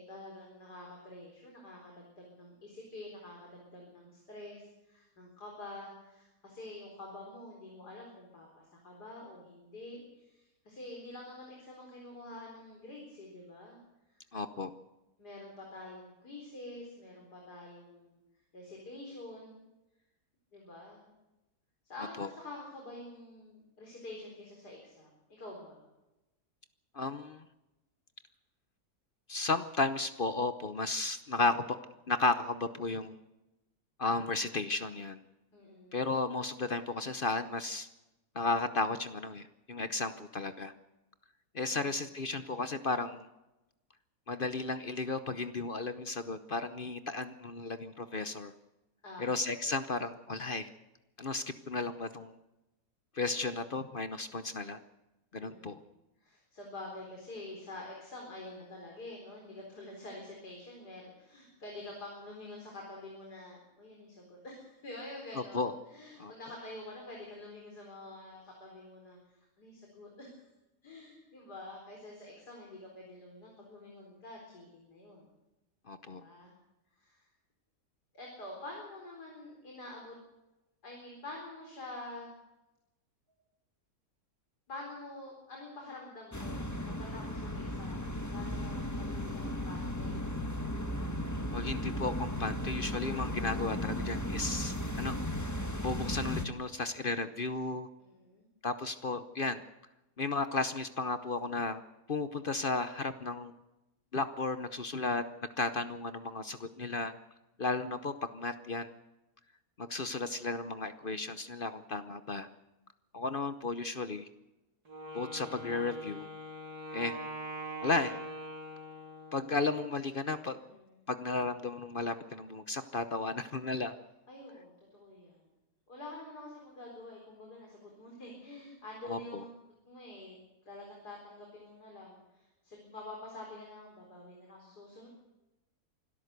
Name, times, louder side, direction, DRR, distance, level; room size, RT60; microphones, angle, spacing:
voice 1, 0.0-13.8 14.1-14.2 15.2-18.2 18.5-19.6 20.5-21.1 21.8-25.8 35.5-36.0 41.6-42.1 49.0-49.5 55.4-55.9 56.2-70.4 70.8-75.3 76.0-76.5 76.9-77.3 78.1-80.2 80.8-82.3 84.7-90.6 98.0-98.5 120.5-120.9 124.3-125.4 125.9-129.5 129.8-130.4 130.6-135.1, left 2 dB, 85° left, -1 dB, 4.9 m, -47 dB
voice 2, 14.3-14.7 22.2-22.3 26.9-27.4 29.3-31.7 32.1-33.2 34.0-35.2 35.9-37.9 38.3-40.7 41.5-43.3 44.3-48.5 49.2-50.7 51.2-52.3 53.1-54.8 55.3-55.8 65.4-65.7 66.2-66.3 75.9-76.2 91.5-95.2 95.8-97.9 98.6-99.6 100.2-101.8 102.1-103.5 104.1-105.2 105.6-107.1 107.6-108.9 109.8-112.5 113.1-114.3 115.1-116.3 116.9-117.2 117.8-118.2 119.3-120.6 121.1-123.9 129.0-129.4, left 3 dB, 40° left, 11 dB, 0.8 m, -34 dB
sound 1, 86.3-96.5, left 1 dB, 10° left, 1.4 m, -36 dB
Wind instrument woodwind instrument, 114.9-119.7, equal, 80° right, 4.2 m, -43 dB
25.0 x 13.0 x 8.1 m, 0.99 s
omnidirectional pair, 1.7 m